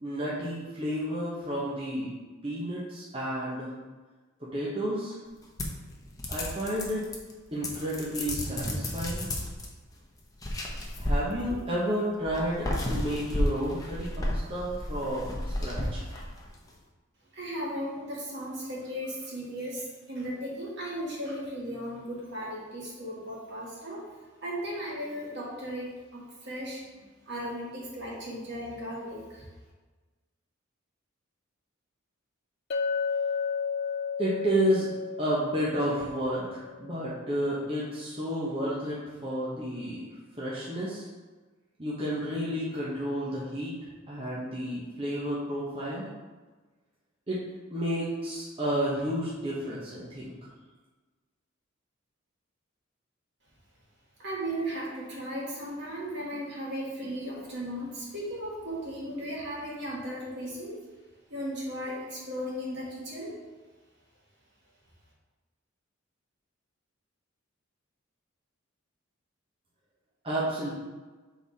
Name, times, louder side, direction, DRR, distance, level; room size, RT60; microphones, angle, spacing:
voice 1, 0.0-2.1 2.4-3.7 4.4-5.2 6.3-7.1 7.5-9.3 11.0-16.0 34.2-34.9 35.2-41.0 41.8-43.7 44.1-46.1 47.3-47.4 47.7-50.5 70.2-70.7, equal, 25° right, -8 dB, 1.1 m, -31 dB
sound 1, 5.6-7.3 7.6-9.7 10.3-11.8 12.2-16.5, left 1 dB, 20° left, 0.9 m, -32 dB
voice 2, 17.3-24.0 24.4-29.4 54.2-60.8 61.3-63.3, equal, 55° right, -5 dB, 1.9 m, -36 dB
Chink clink, 32.7-36.9, left 6 dB, 55° left, 0.4 m, -33 dB
6.8 x 4.1 x 4.1 m, 1.3 s
head